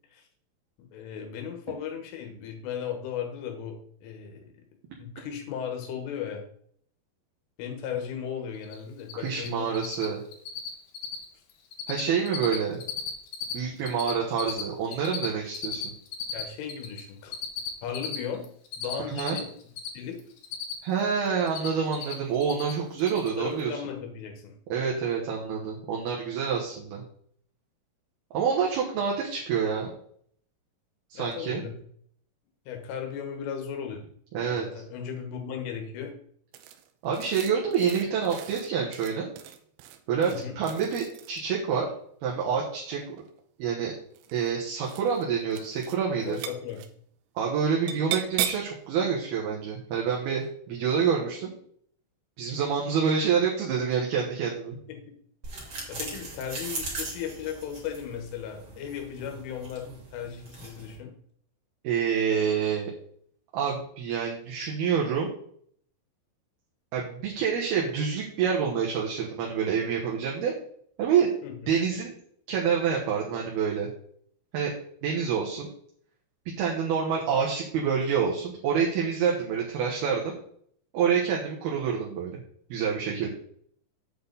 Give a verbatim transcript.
Eee, benim favorim şey, büyük ihtimalle o da vardır da bu eee, kış mağarası oluyor ya. Benim tercihim o oluyor genelde de. Kış Berkay'ın var mı? mağarası. Ha şey mi böyle? Büyük bir mağara tarzı. Onları mı demek istiyorsun? Ya şey gibi düşün. Karlı bir yol. Dağın Aha. içine silip He, anladım anladım. O onlar çok güzel oluyor. Doğru fotoğrafı diyorsun. camla kapayacaksın. Evet evet anladım. Onlar güzel aslında. Ama onlar çok nadir çıkıyor ya. Evet Sanki. olabilir. Ya kar biyomu biraz zor oluyor. Zaten Evet. önce bir bulman gerekiyor. Abi şey gördün mü? Yeni bir tane update gelmiş oyuna. Böyle Hı artık hı. pembe bir çiçek var. Pembe ağaç çiçek. Yani e, Sakura mı deniyordu? Sekura mıydı? Sakura. Abi öyle bir biyom eklemişler. Çok güzel gözüküyor bence. Hani ben bir videoda görmüştüm. Bizim zamanımızda böyle şeyler yoktu dedim yani kendi kendime. Ya peki bir tercih listesi yapacak olsaydın mesela ev yapacağın biyomlar tercih listesi düşün. Ee, abi yani düşünüyorum. Ya bir kere şey düzlük bir yer bulmaya çalışırdım hani böyle evimi yapabileceğim de. Ama Hı hı. denizin kenarına yapardım hani böyle. Hani deniz olsun. Bir tane de normal ağaçlık bir bölge olsun. Orayı temizlerdim böyle tıraşlardım. Oraya kendimi kurulurdum böyle. Güzel bir şekilde.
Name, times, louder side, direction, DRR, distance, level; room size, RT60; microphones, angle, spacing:
voice 1, 0.9-4.5 5.0-6.4 7.6-9.7 16.3-17.4 17.8-18.5 18.8-19.5 19.9-20.2 23.1-24.5 31.2-31.7 32.7-34.0 34.5-36.1 40.3-40.6 46.2-46.8 54.9-55.0 55.5-55.6 55.9-61.1 71.4-71.7, left 8 dB, 85° left, 2 dB, 3.8 m, -36 dB
Cricket, 8.6-8.8 9.0-9.5 9.7-10.1 10.3-10.7 10.9-11.3 11.5-12.0 12.3-13.5 13.8-17.0 17.3-19.9 20.2-21.0 21.3-22.1 22.4-22.7 23.0-23.3, left 8 dB, 65° left, 2.7 m, -34 dB
voice 2, 9.1-10.2 11.9-12.8 13.5-15.8 19.1-19.4 20.8-23.7 24.7-27.0 28.3-29.9 31.1-31.6 34.3-34.6 37.0-39.3 40.1-41.9 42.2-43.1 43.6-43.9 44.3-46.4 47.4-51.5 52.4-54.8 61.8-62.9 63.5-65.3 66.9-70.5 71.0-71.3 71.7-72.1 72.5-73.9 74.5-74.7 75.0-75.7 76.6-80.4 80.9-82.4 82.7-83.3, right 6 dB, 65° right, -2 dB, 2.9 m, -27 dB
sound 1, 36.5-41.6 42.8-43.4 44.1-44.5 44.8-45.2 45.5-46.0 46.2-46.9 47.9-48.8, right 9 dB, 80° right, 3.1 m, -37 dB
sound 2, 55.4-61.0, right 2 dB, 35° right, 2.8 m, -40 dB
8.4 x 7.8 x 4.0 m, 0.62 s
omnidirectional pair, 5.6 m